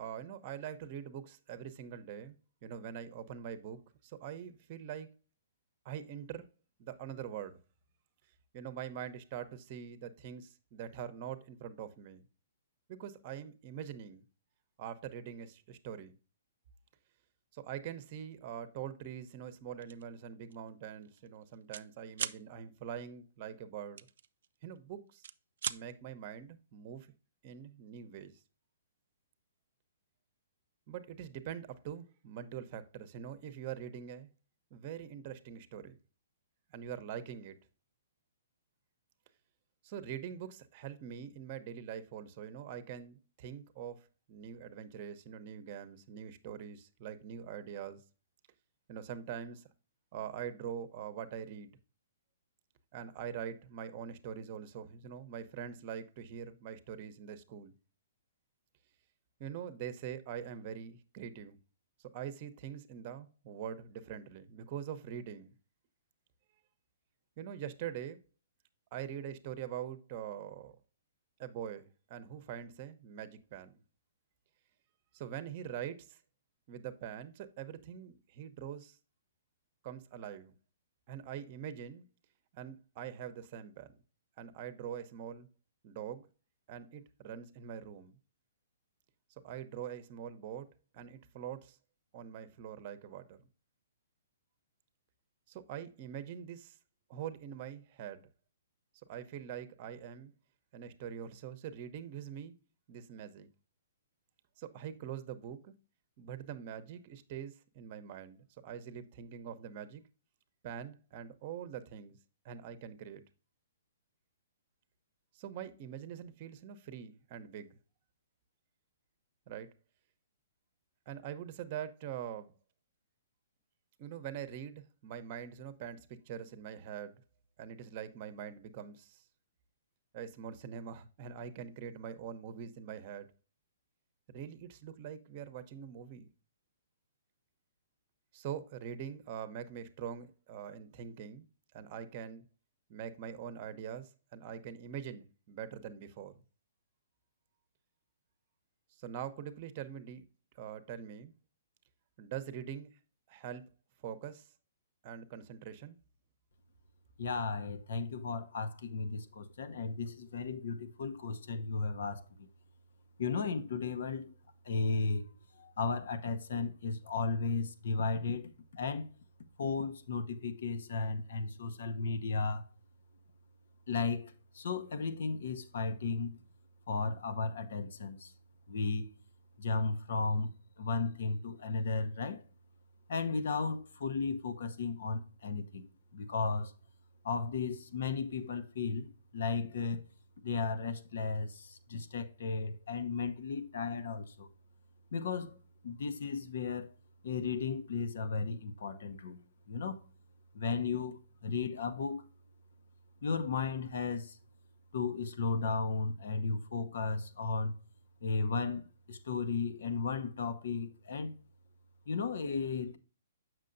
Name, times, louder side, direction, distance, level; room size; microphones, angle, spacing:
voice 1, 0.0-2.4 2.6-5.1 5.8-6.4 6.8-7.6 8.5-12.2 12.9-14.2 14.8-16.2 17.5-24.1 24.6-25.2 25.7-27.1 27.4-28.4 30.9-34.3 34.7-36.0 36.7-37.6 39.8-48.0 48.9-49.6 50.1-51.7 52.9-57.7 59.4-61.6 62.1-65.5 67.4-68.2 68.9-70.8 71.4-73.8 75.1-76.2 76.7-79.0 79.8-80.5 81.1-82.1 82.5-83.9 84.4-85.5 85.8-86.3 86.7-88.2 89.4-90.7 90.9-91.8 92.1-93.5 95.5-96.8 97.1-98.3 99.1-100.3 100.7-102.5 102.9-103.5 104.6-105.7 106.2-110.0 110.6-112.2 112.4-113.2 115.3-117.8 119.5-119.7 121.1-122.5 124.0-127.2 127.6-129.2 130.1-133.3 134.3-136.3 138.3-141.5 141.7-142.4 142.9-146.4 149.0-150.2 150.6-151.3 152.2-153.0 153.3-153.6 154.0-154.5 155.0-156.0, right 9 dB, 40° right, 0.8 m, -44 dB
sound 1, 19.8-20.1 20.5-20.7 21.0-21.9 22.1-22.4 24.0-24.8 25.1-25.8, right 8 dB, 65° right, 0.4 m, -38 dB
voice 2, 157.2-162.5 163.2-164.3 164.6-165.3 165.6-169.1 169.6-172.6 173.9-176.4 176.9-178.3 178.7-179.1 179.6-180.5 180.8-182.4 183.1-186.7 187.2-190.0 190.4-194.5 195.1-195.6 195.8-196.9 197.2-200.0 200.5-202.3 203.2-204.4 204.9-207.8 208.2-211.3 212.1-213.0, left 4 dB, 70° left, 0.9 m, -35 dB
7.5 x 6.1 x 2.6 m
hypercardioid pair, 140°, 0 cm